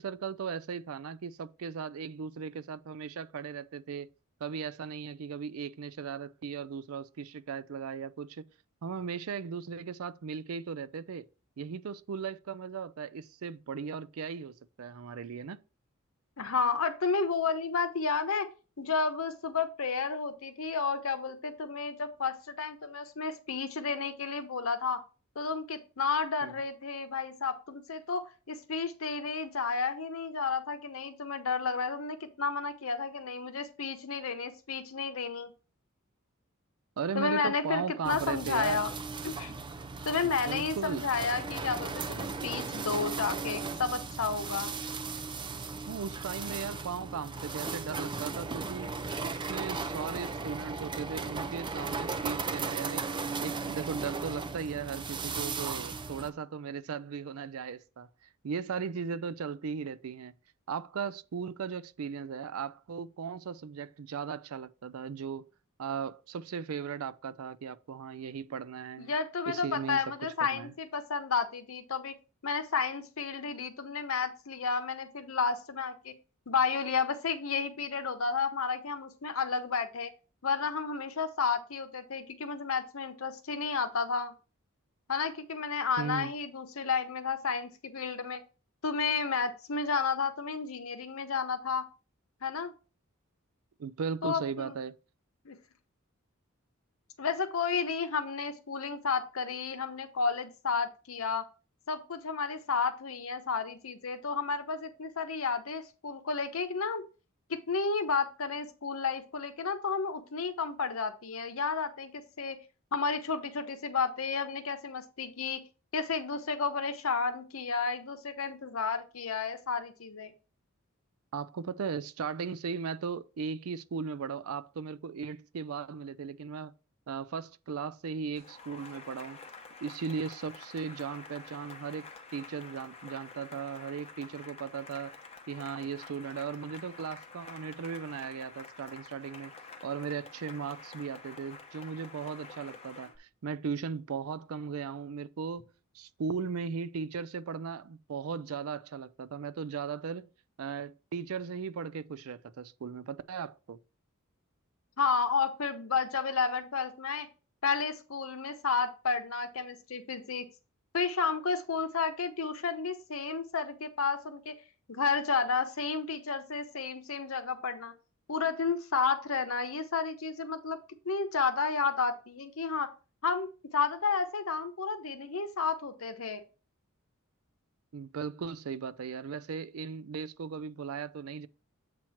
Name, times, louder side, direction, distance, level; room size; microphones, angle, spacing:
voice 1, 0.0-4.1 4.4-8.5 8.8-11.3 11.6-15.6 26.4-26.6 37.0-38.9 40.2-41.0 45.9-49.0 49.2-53.0 53.4-58.1 58.4-60.3 60.7-65.5 65.8-69.1 69.5-70.0 70.4-70.7 86.0-86.3 93.8-94.9 121.3-126.7 127.1-129.4 129.8-135.1 135.5-139.5 139.8-145.6 145.9-150.3 150.6-153.8 177.9-181.5, right 6 dB, 85° right, 0.4 m, -37 dB
voice 2, 16.4-18.5 18.8-25.0 25.4-35.5 37.1-38.9 39.2-39.5 40.0-44.8 69.0-72.1 72.4-76.1 76.5-80.1 80.4-84.3 85.1-88.4 88.8-91.9 92.4-92.7 94.2-94.8 95.4-95.6 97.2-101.5 101.9-107.0 107.5-112.6 112.9-115.6 115.9-120.3 155.0-157.3 157.6-160.5 160.9-164.5 164.9-167.9 168.3-170.8 171.0-172.9 173.2-176.4, left 5 dB, 75° left, 0.9 m, -31 dB
sound 1, 38.0-56.3, right 4 dB, 20° right, 0.4 m, -37 dB
Cheering / Applause, 128.4-143.2, left 4 dB, 30° left, 0.9 m, -49 dB
7.6 x 3.0 x 5.7 m
head